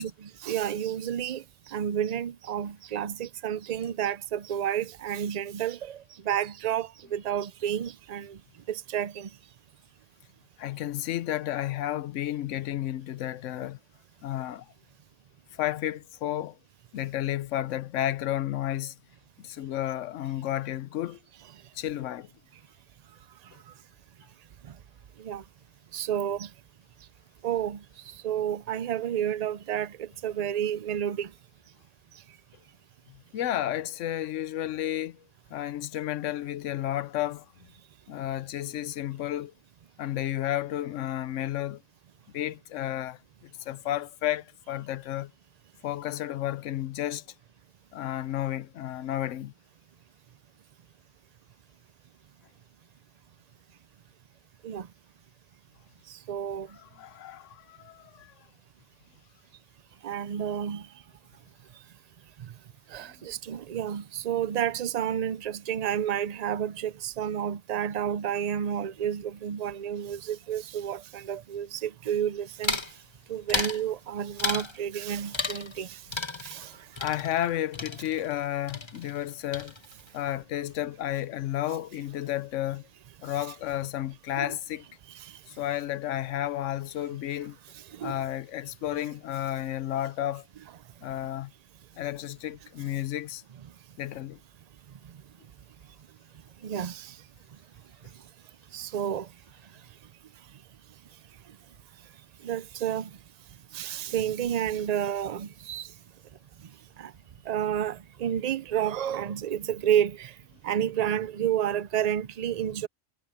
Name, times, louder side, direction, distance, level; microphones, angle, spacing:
voice 1, 0.0-8.4 8.7-9.3 24.6-24.8 25.2-25.4 25.9-26.5 27.4-31.3 54.6-54.9 56.1-56.8 60.0-60.9 62.4-62.5 62.9-72.9 73.3-76.0 76.4-76.9 84.3-84.5 85.1-85.4 87.7-88.2 95.1-95.2 96.6-97.2 98.7-99.3 102.4-103.2 103.7-105.9 106.6-106.7 107.0-107.1 107.4-110.4 110.6-112.9, right 9 dB, 60° right, 0.4 m, -30 dB
voice 2, 10.6-13.8 14.2-14.7 15.5-16.6 16.9-19.0 19.4-21.2 21.7-22.3 33.1-35.2 35.5-37.7 38.1-39.5 40.0-41.8 42.3-45.3 45.8-47.2 47.9-49.5 56.8-58.3 63.2-63.3 77.0-79.8 80.1-82.9 83.2-84.8 85.5-87.6 88.0-90.5 91.0-91.5 92.0-93.4 94.0-94.4, left 13 dB, 70° left, 1.0 m, -32 dB
sound 1, 72.6-73.0 73.5-73.8 74.4-74.8 75.3-75.8 76.1-78.4 78.7-79.3 79.5-80.1, left 3 dB, 25° left, 1.0 m, -33 dB
omnidirectional pair, 1.3 m